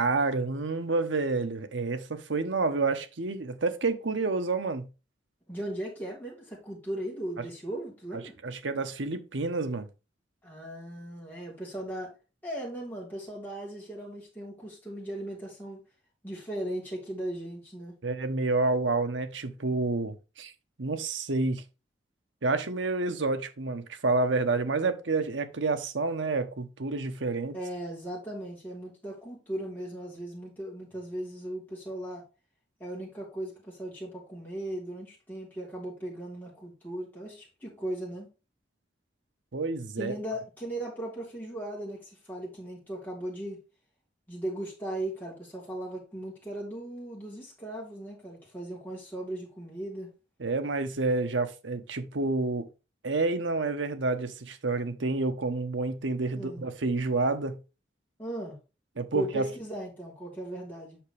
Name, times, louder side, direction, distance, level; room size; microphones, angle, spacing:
voice 1, 0.0-4.9 8.1-9.9 18.0-20.5 20.8-21.6 22.4-27.5 39.5-40.1 50.4-52.7 53.0-57.6 59.0-59.5, right 3 dB, 85° right, 1.0 m, -29 dB
voice 2, 5.5-8.3 10.4-12.1 12.4-15.8 16.2-18.0 27.5-32.3 32.8-38.3 40.0-43.6 44.3-50.1 56.3-56.7 58.2-58.6 59.1-61.0, right 1 dB, 10° left, 3.8 m, -37 dB
7.2 x 6.1 x 3.4 m
head